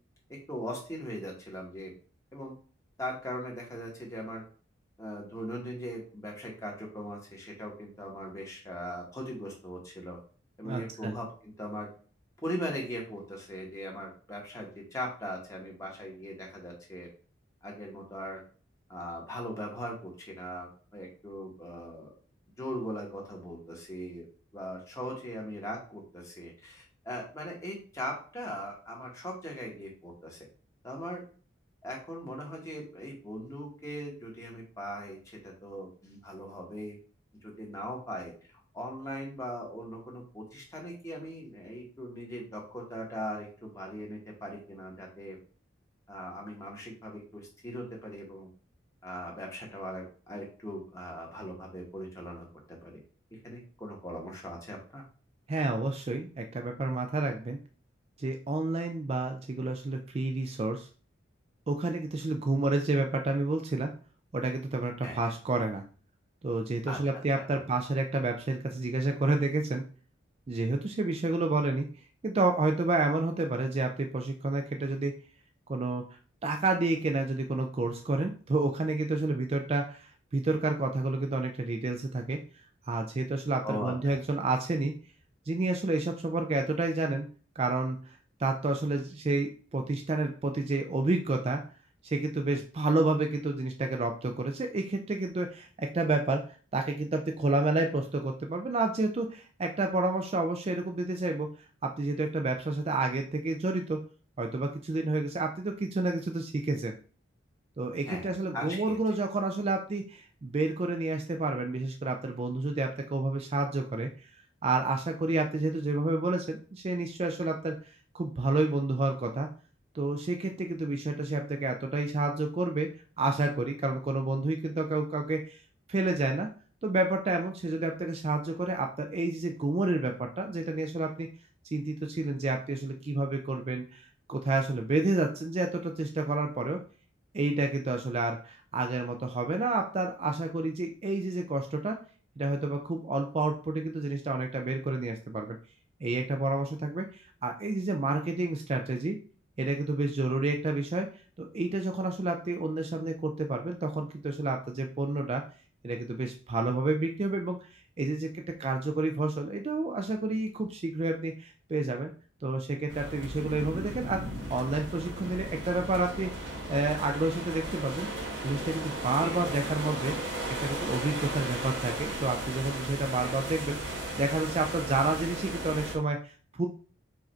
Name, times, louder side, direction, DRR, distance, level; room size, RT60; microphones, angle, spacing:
voice 1, 0.5-1.9 2.3-2.5 3.0-4.4 5.0-10.2 10.6-11.9 12.4-17.1 17.6-18.4 18.9-22.1 22.6-24.3 24.5-30.5 30.8-31.2 31.8-37.0 37.4-38.3 38.7-45.4 46.1-48.5 49.0-53.0 53.3-55.0 65.0-65.2 66.9-67.5 83.6-84.2 108.0-109.0 169.2-169.4 173.2-173.3, equal, 15° left, -1 dB, 1.2 m, -40 dB
voice 2, 10.6-11.1 55.5-57.6 58.2-60.9 61.7-63.9 64.3-65.8 66.4-69.8 70.5-71.9 72.2-75.1 75.7-82.4 82.9-84.9 85.5-87.3 87.6-91.6 92.0-101.5 101.8-104.0 104.4-107.0 107.8-114.3 114.6-119.5 119.9-122.9 123.2-125.6 125.9-126.5 126.8-131.3 131.7-136.8 137.3-142.0 142.4-145.6 146.0-149.2 149.6-151.1 151.4-155.4 155.8-162.1 162.4-164.2 164.5-168.1 168.4-170.1 170.6-176.7, right 2 dB, 30° right, 5 dB, 0.3 m, -30 dB
Heavy Rain - Metal Roof, 162.9-176.0, right 1 dB, 60° right, 1.3 m, -36 dB
4.8 x 2.6 x 4.3 m, 0.39 s
head